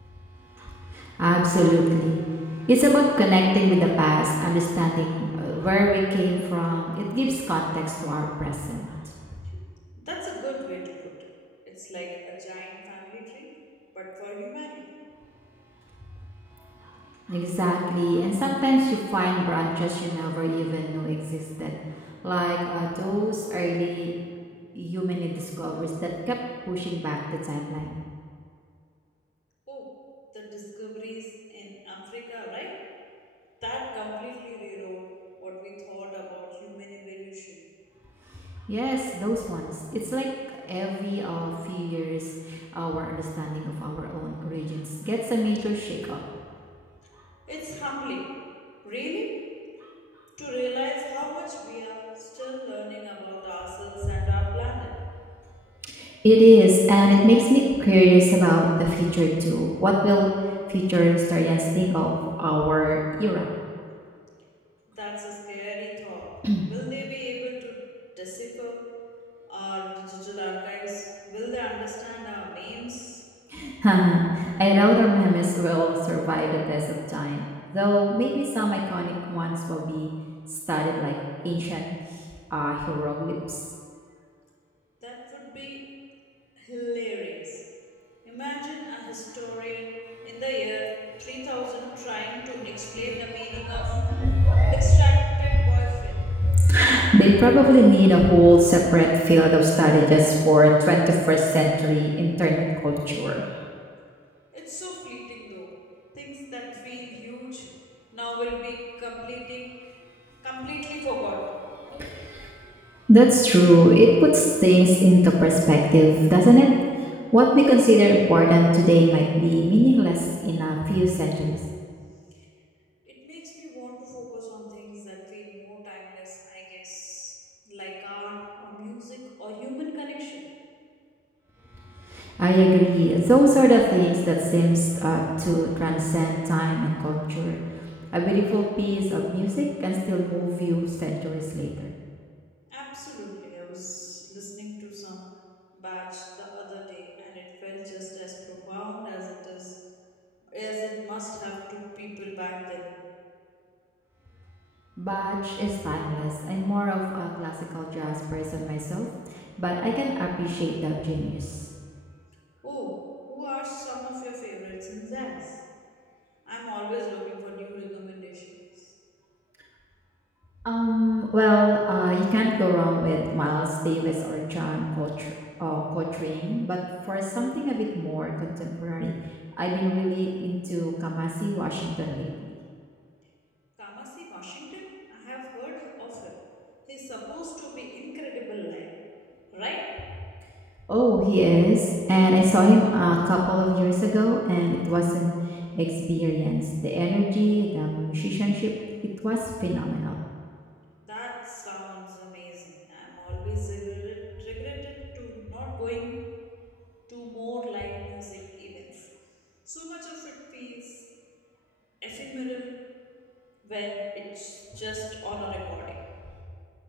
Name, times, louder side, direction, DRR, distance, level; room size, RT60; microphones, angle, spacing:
voice 1, 0.9-8.9 17.3-21.7 22.2-24.1 24.7-25.9 26.3-26.4 26.7-27.2 27.5-28.0 38.7-40.3 40.7-42.2 42.5-46.2 56.0-60.3 60.7-63.5 66.4-66.7 73.5-77.4 77.7-80.1 80.7-81.1 81.4-81.9 82.5-83.3 93.7-93.8 94.2-94.7 96.4-103.5 111.9-112.5 113.1-116.7 117.0-117.1 117.3-120.2 120.4-121.6 132.1-137.6 138.1-141.9 155.0-159.1 159.6-161.4 170.6-175.3 175.6-176.8 177.1-179.1 179.6-182.3 190.9-191.8 192.1-195.3 195.7-198.7 199.2-200.1, equal, 15° right, -3 dB, 1.4 m, -21 dB
voice 2, 10.0-11.3 11.8-13.5 13.9-14.8 29.7-29.8 30.3-32.7 33.6-35.0 35.4-37.6 47.5-48.2 48.8-49.3 50.4-54.9 65.0-66.3 66.6-67.8 68.2-68.8 69.5-73.2 85.0-85.8 86.6-87.4 88.2-89.9 90.2-90.9 91.2-93.9 94.7-96.1 104.5-105.7 106.1-107.7 108.1-109.7 110.4-111.6 123.1-127.3 127.7-130.4 142.7-145.2 145.7-149.7 150.5-152.9 162.6-162.9 163.3-165.4 166.5-168.9 183.8-186.3 186.9-188.9 189.5-189.8 201.1-206.1 207.1-209.0 209.7-210.8 212.0-212.7 213.6-215.9, equal, 40° left, -2 dB, 3.5 m, -36 dB
15.0 x 8.9 x 6.5 m, 2.3 s
head